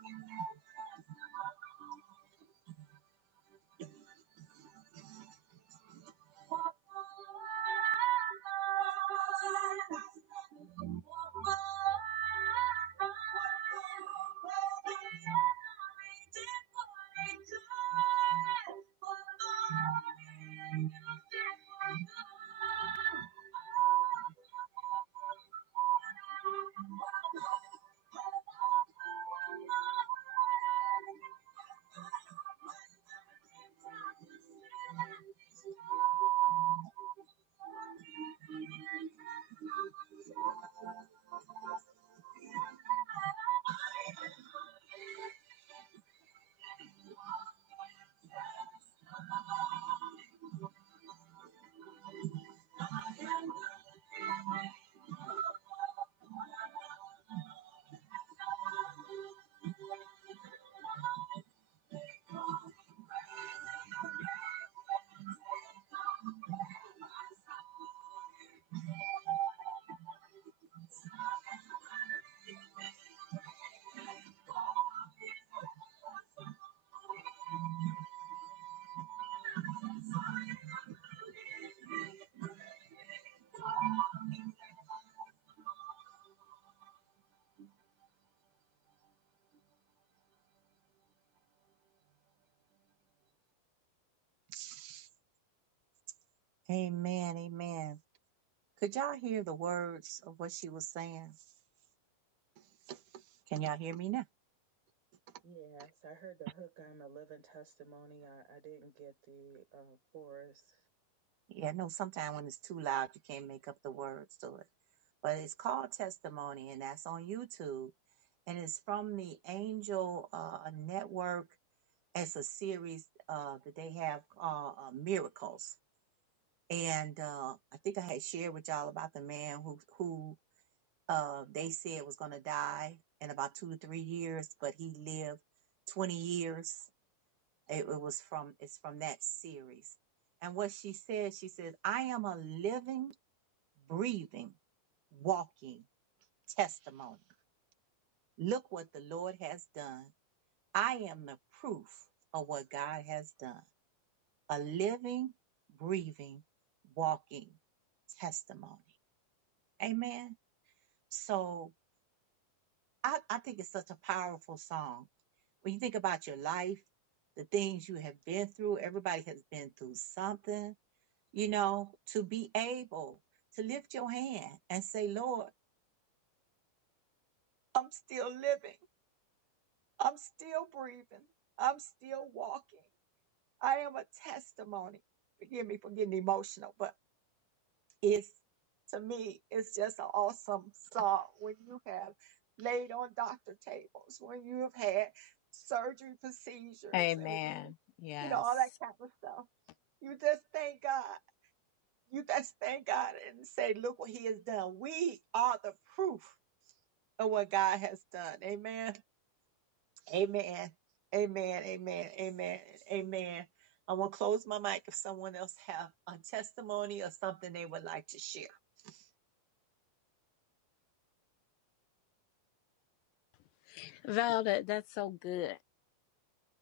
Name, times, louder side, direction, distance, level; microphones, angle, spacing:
voice 1, 0.0-2.2 2.7-2.9 3.8-37.3 37.6-46.0 46.6-61.4 61.9-70.2 70.7-85.3 85.6-86.9 87.6-87.7 94.5-95.1 96.7-98.0 98.8-101.4 102.9-104.3 111.5-114.6 115.2-117.9 118.5-121.5 122.1-123.0 123.3-125.7 126.7-127.6 127.8-130.4 131.1-135.4 135.9-136.8 137.7-139.8 140.4-143.1 143.9-144.5 145.1-145.8 146.6-147.2 148.4-150.1 150.7-152.0 152.3-153.6 154.5-155.3 155.8-156.4 157.0-157.5 158.1-158.8 159.8-160.4 161.1-161.7 163.0-165.1 165.6-166.8 167.4-170.7 171.3-173.2 173.5-175.5 177.7-178.8 180.0-181.3 181.6-182.8 183.6-185.0 185.4-186.9 188.0-188.3 188.9-192.3 192.6-197.4 197.6-197.7 198.2-199.5 200.0-201.2 202.1-206.3 207.2-209.0 210.1-210.7 211.1-213.5 213.9-218.6 218.8-219.1, right 11 dB, 65° right, 3.2 m, -38 dB
voice 2, 105.4-110.8, right 7 dB, 90° right, 7.9 m, -52 dB
voice 3, 196.9-198.4 223.7-225.6, left 15 dB, 85° left, 2.6 m, -34 dB
omnidirectional pair, 4.0 m